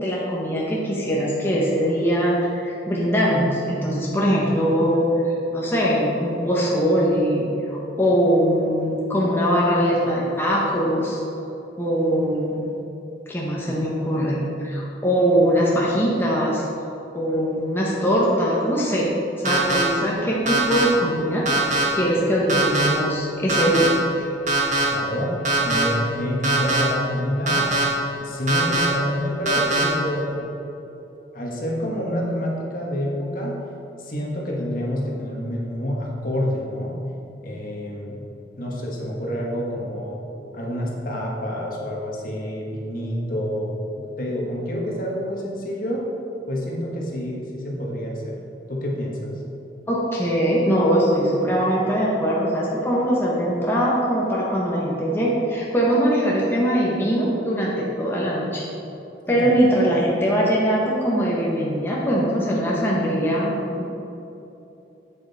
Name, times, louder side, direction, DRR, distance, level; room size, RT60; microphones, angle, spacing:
voice 1, 0.0-11.2 11.8-12.7 13.3-16.6 17.1-23.9 24.2-24.3 49.9-58.6 59.3-63.8, equal, 15° left, -5 dB, 1.1 m, -21 dB
sound 1, 19.4-19.8 20.5-20.8 21.5-21.8 22.5-22.9 23.5-23.9 24.5-24.8 25.4-25.8 26.4-26.8 27.5-27.8 28.5-28.9 29.5-29.8, right 1 dB, 40° right, 1.3 m, -21 dB
voice 2, 24.9-30.5 31.3-33.6 34.0-36.9 37.4-38.2 38.6-40.2 40.5-46.1 46.5-48.4 48.7-49.3 59.2-59.5, equal, 50° left, -2 dB, 1.4 m, -28 dB
7.8 x 7.5 x 4.2 m, 2.9 s
head